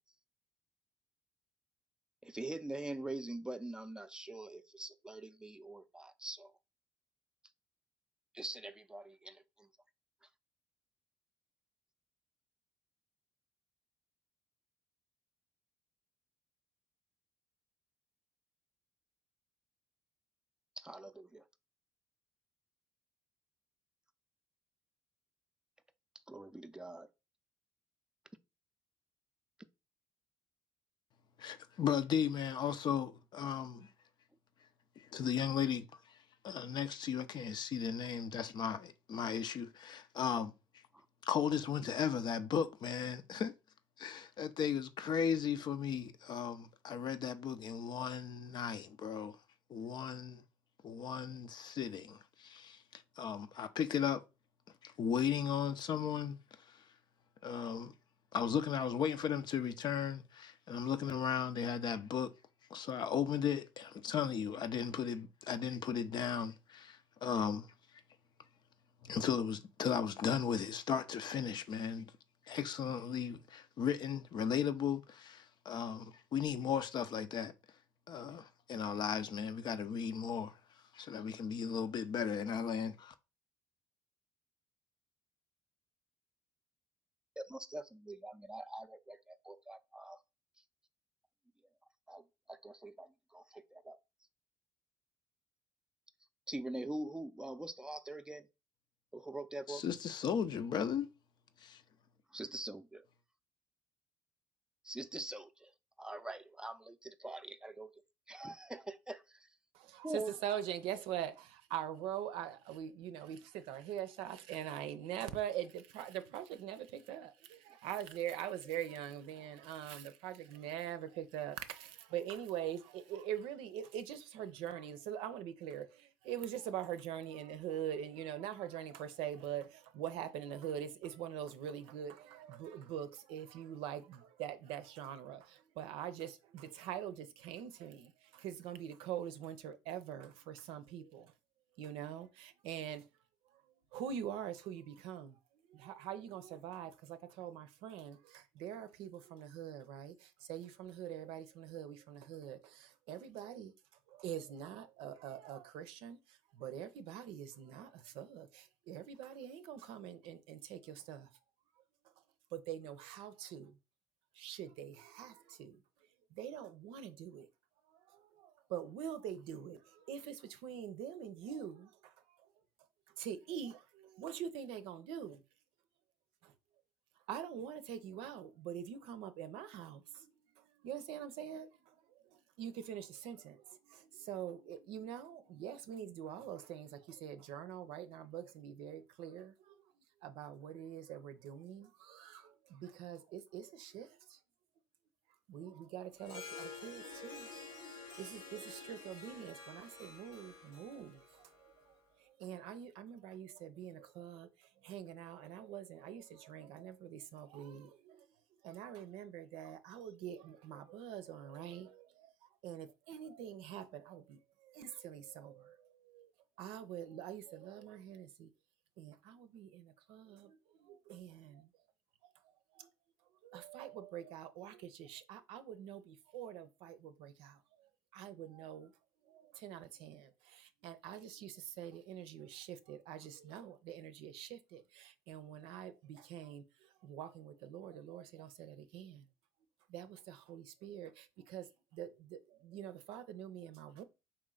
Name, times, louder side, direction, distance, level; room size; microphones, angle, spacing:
voice 1, 2.2-6.5 8.3-9.7 20.8-21.4 26.3-27.1 40.9-41.0 87.4-90.2 92.1-92.2 92.5-94.0 96.5-98.5 99.1-99.8 102.3-103.0 104.8-105.7 106.0-107.9 108.3-109.5 110.0-110.4, right 2 dB, 10° right, 0.5 m, -44 dB
voice 2, 31.4-33.9 35.0-36.2 36.4-40.5 41.2-43.5 44.0-49.4 49.7-50.4 50.8-54.2 54.8-56.8 57.4-57.9 58.3-62.3 62.7-67.7 69.0-72.1 72.5-77.5 78.1-80.6 80.9-83.1 99.7-101.1 101.6-101.8, left 7 dB, 50° left, 0.6 m, -36 dB
voice 3, 109.7-141.3 141.8-143.1 143.5-143.6 143.9-145.4 145.7-153.7 154.1-161.3 161.8-162.1 162.5-163.8 164.3-165.8 166.3-167.5 167.9-172.5 173.1-175.4 176.4-176.5 177.3-194.4 195.5-197.7 198.1-208.3 208.6-216.3 216.6-218.5 219.0-221.7 222.4-222.9 223.4-228.9 229.2-239.3 239.9-244.0, right 10 dB, 75° right, 0.6 m, -44 dB
Harp, 196.2-201.9, left 4 dB, 90° left, 1.6 m, -50 dB
4.3 x 3.1 x 3.8 m
hypercardioid pair, 65°, 9 cm